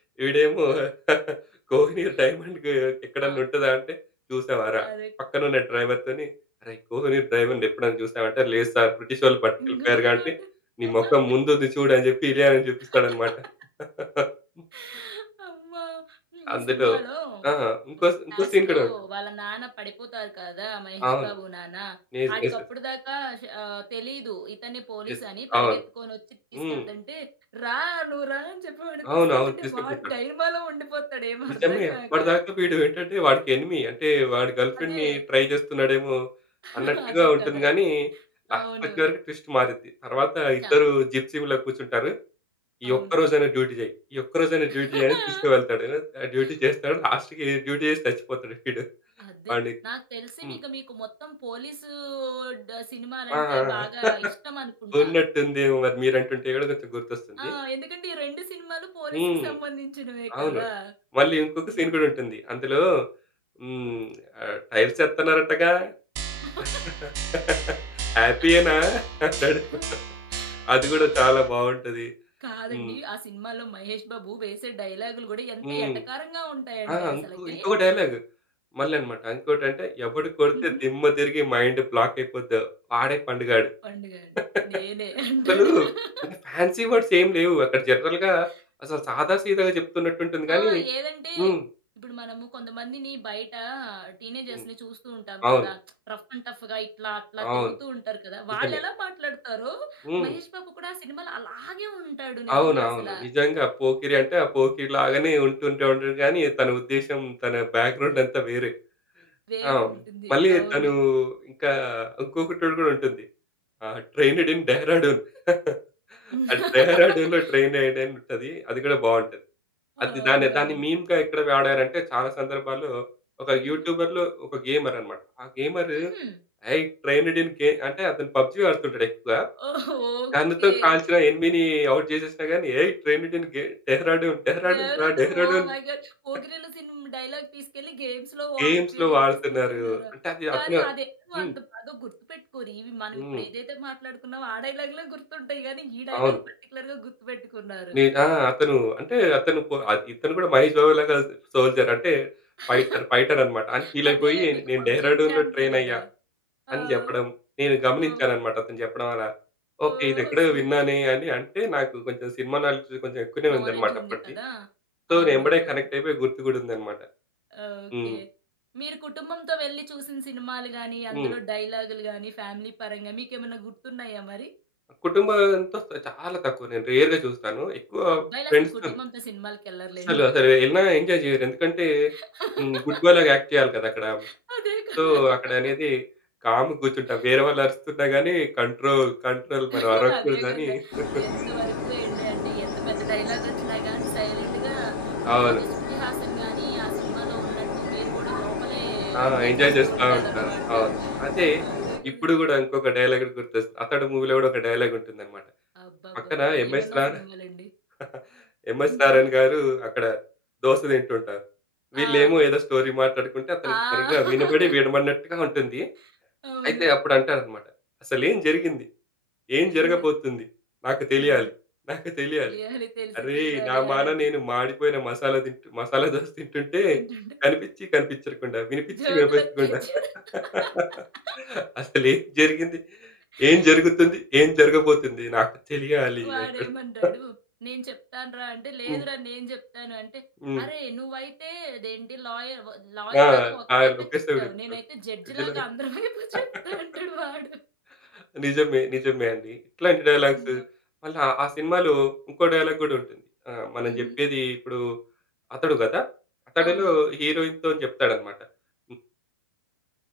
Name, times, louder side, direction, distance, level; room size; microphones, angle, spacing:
voice 1, 0.2-1.4 1.7-4.0 4.3-4.9 5.3-6.3 6.7-9.5 9.8-10.2 10.8-13.3 14.2-14.3 16.5-17.0 17.4-18.9 21.0-21.3 22.1-22.3 25.5-25.8 26.5-26.8 29.0-29.5 31.6-36.3 36.7-38.1 38.5-38.6 39.0-39.8 40.0-42.1 42.8-45.2 45.4-48.8 49.5-49.7 50.4-50.6 53.3-54.3 54.9-57.5 59.1-59.5 60.3-60.6 61.1-61.5 61.8-63.0 63.6-65.9 67.5-67.6 68.1-69.6 70.7-72.1 72.7-72.9 75.6-76.0 76.9-78.2 78.7-83.7 84.5-84.6 85.5-85.9 86.5-88.5 88.8-90.8 91.4-91.6 95.4-95.7 97.4-97.7 98.6-98.8 100.1-100.4 102.5-108.7 109.6-109.9 110.3-111.3 111.6-113.1 113.8-115.2 115.5-115.7 116.2-119.2 120.0-123.0 123.5-126.1 126.6-129.5 130.3-135.7 138.6-140.9 141.4-141.5 143.1-143.4 146.1-146.4 147.9-152.3 152.7-152.8 153.1-156.0 156.7-157.3 157.6-159.3 159.8-163.9 164.3-164.4 165.1-166.9 167.9-168.2 171.1-171.3 175.0-178.2 178.5-178.9 180.1-182.1 182.6-184.2 185.0-186.0 186.4-190.8 195.2-195.6 199.1-201.6 202.2-205.4 206.3-207.2 208.7-210.2 210.6-211.4 211.9-213.7 214.1-215.9 216.6-217.6 218.1-218.8 219.5-220.4 220.8-221.5 221.9-222.6 223.2-227.0 227.4-227.6 227.9-228.8 229.1-229.7 230.5-230.6 231.5-233.1 233.4-236.4 237.0-237.1 238.9-239.0 240.4-240.7 243.1-244.5 245.4-245.6 248.1-250.6 251.0-252.1 252.4-253.0 253.5-255.0 255.6-256.1 256.6-258.3, left 2 dB, 5° left, 0.9 m, -22 dB
voice 2, 4.8-5.1 5.7-5.9 9.6-10.3 10.8-11.1 12.9-13.0 14.7-17.6 18.3-22.0 22.3-26.2 26.7-27.3 27.5-32.4 34.8-35.2 36.6-37.7 38.5-39.0 40.6-40.8 42.8-43.2 44.7-45.5 46.4-46.6 49.2-49.6 49.8-55.1 57.4-60.9 61.7-62.0 66.3-66.8 69.4-69.9 70.3-70.6 70.9-71.4 72.4-77.7 80.5-80.9 83.8-84.4 84.6-86.3 88.4-88.5 90.5-91.5 92.0-95.8 96.1-103.3 109.5-111.0 116.3-117.0 117.4-117.6 120.0-120.8 123.6-123.9 125.9-126.4 129.6-131.0 134.6-140.1 140.5-146.4 146.7-148.0 152.6-153.0 153.7-156.1 156.7-157.2 158.0-158.2 159.8-160.7 163.5-164.7 165.1-165.8 167.5-168.3 168.7-174.5 178.1-180.2 182.1-183.0 184.2-185.2 187.1-187.3 189.7-201.2 201.6-202.3 205.7-207.7 208.9-209.3 211.9-212.3 213.6-214.7 216.4-216.9 219.6-220.1 221.2-221.5 222.4-224.3 226.9-227.3 228.9-230.1 230.6-230.7 231.3-231.4 233.3-233.7 236.2-237.3 237.6-240.2 240.6-243.9 244.4-247.6 250.3-250.6 253.8-254.2 256.6-257.0, right 5 dB, 90° right, 1.1 m, -33 dB
sound 1, 66.2-71.5, right 6 dB, 30° right, 0.9 m, -33 dB
sound 2, 190.9-202.0, left 5 dB, 60° left, 2.0 m, -29 dB
5.9 x 2.8 x 3.0 m
hypercardioid pair, 135°, 12 cm